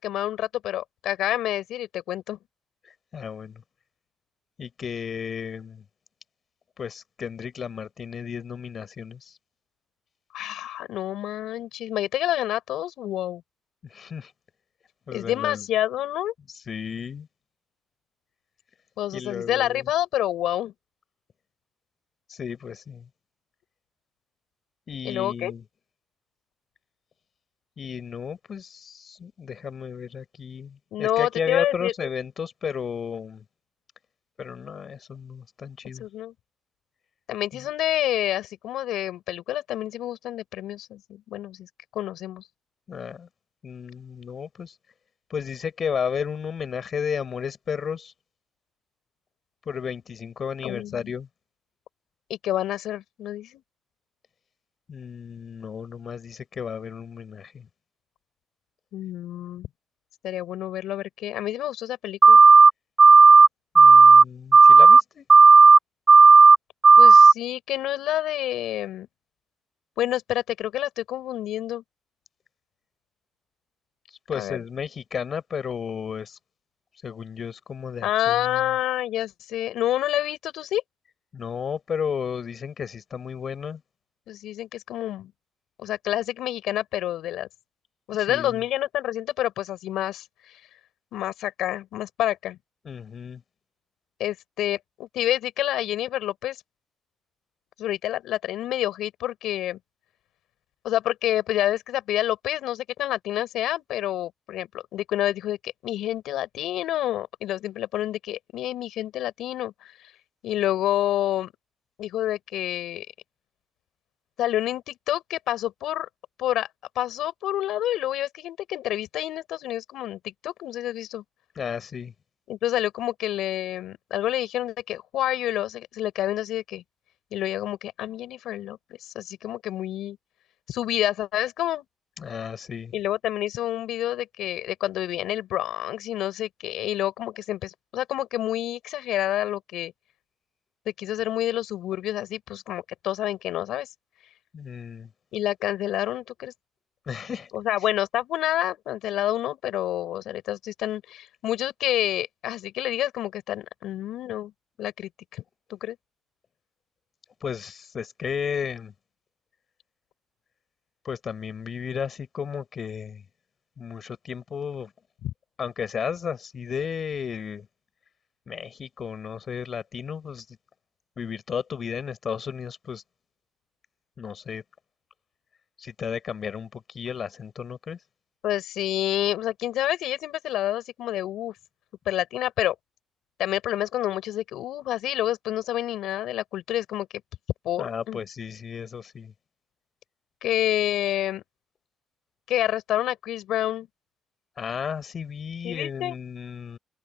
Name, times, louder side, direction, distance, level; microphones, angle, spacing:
voice 1, 0.0-2.4 10.3-13.4 15.1-16.3 19.0-20.7 25.0-25.5 30.9-31.9 36.0-36.3 37.3-42.4 50.6-51.1 52.3-53.6 58.9-59.7 60.2-62.4 67.0-69.1 70.0-71.8 74.3-74.6 78.0-80.8 84.3-85.3 85.8-87.5 88.1-90.3 91.1-92.6 94.2-96.6 97.8-99.8 100.8-110.1 110.4-111.5 112.0-113.1 114.4-116.1 116.4-116.7 117.0-121.2 122.5-126.8 127.3-130.2 130.7-131.8 132.9-139.9 141.0-143.9 145.3-146.5 147.5-154.5 154.8-155.4 155.7-156.0 165.2-165.3 178.4-181.5 182.1-182.8 183.4-187.1 187.6-188.2 190.4-191.4 192.5-193.9 195.6-196.2, left 13 dB, 85° left, 7.2 m, -28 dB
voice 2, 2.8-3.6 4.6-5.8 6.8-9.4 13.8-14.3 15.1-15.7 16.5-17.3 19.1-19.8 22.3-23.0 24.9-25.6 27.8-33.4 34.4-36.1 37.5-37.6 42.9-43.3 43.6-44.8 45.3-48.1 49.7-51.3 54.9-57.7 63.7-65.3 74.3-76.4 77.0-78.6 81.3-83.8 88.2-88.6 92.8-93.4 121.6-122.1 132.2-132.9 144.5-145.1 147.1-147.5 147.8-147.9 157.4-158.9 161.0-163.2 163.8-164.9 165.6-167.7 168.5-170.6 171.2-173.0 174.2-174.6 175.8-178.0 187.8-189.3 194.6-196.8, left 7 dB, 50° left, 5.9 m, -33 dB
machinery siren, 62.2-62.7 63.0-63.5 63.7-64.2 64.5-65.0 65.3-65.8 66.1-66.6 66.8-67.3, right 4 dB, 30° right, 1.1 m, -10 dB
cardioid pair, 90°, 0 cm